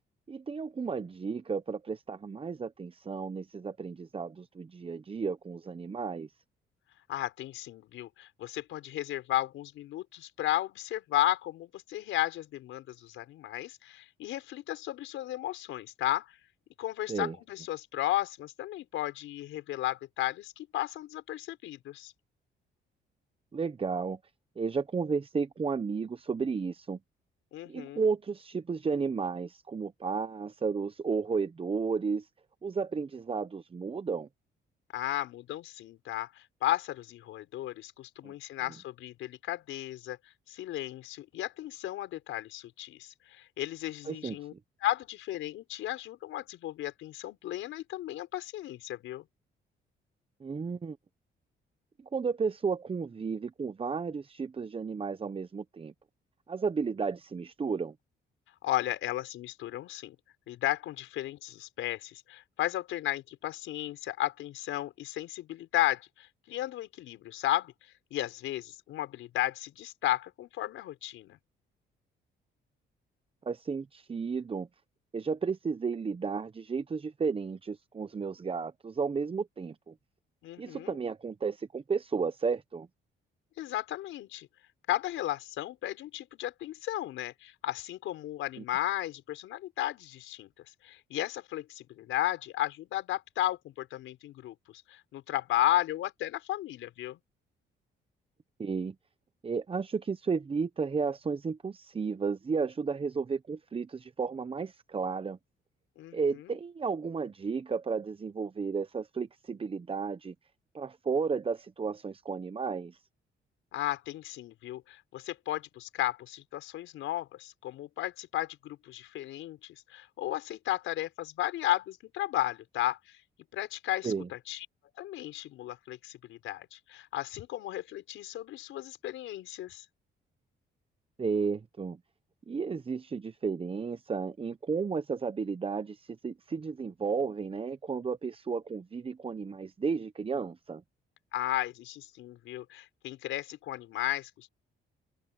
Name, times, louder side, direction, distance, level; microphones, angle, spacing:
voice 1, 0.3-6.3 17.1-17.4 23.5-24.2 24.6-27.0 27.7-32.3 32.6-34.3 38.2-38.3 44.1-44.5 50.4-51.0 52.1-55.9 56.5-57.9 73.5-74.7 75.1-79.9 80.6-82.9 88.6-88.7 98.6-98.9 99.4-105.4 106.1-110.3 110.7-113.0 124.0-124.3 131.2-132.0 132.5-140.8, right 5 dB, 30° right, 0.8 m, -33 dB
voice 2, 7.1-16.3 16.8-22.1 27.5-28.0 34.9-40.2 40.5-44.5 44.8-49.2 58.6-60.1 60.5-71.4 80.4-81.0 83.6-84.5 84.9-90.5 90.8-97.2 106.0-106.6 113.7-123.2 123.5-124.6 125.0-129.8 141.3-144.5, left 13 dB, 85° left, 5.2 m, -34 dB
cardioid pair, 90°, 20 cm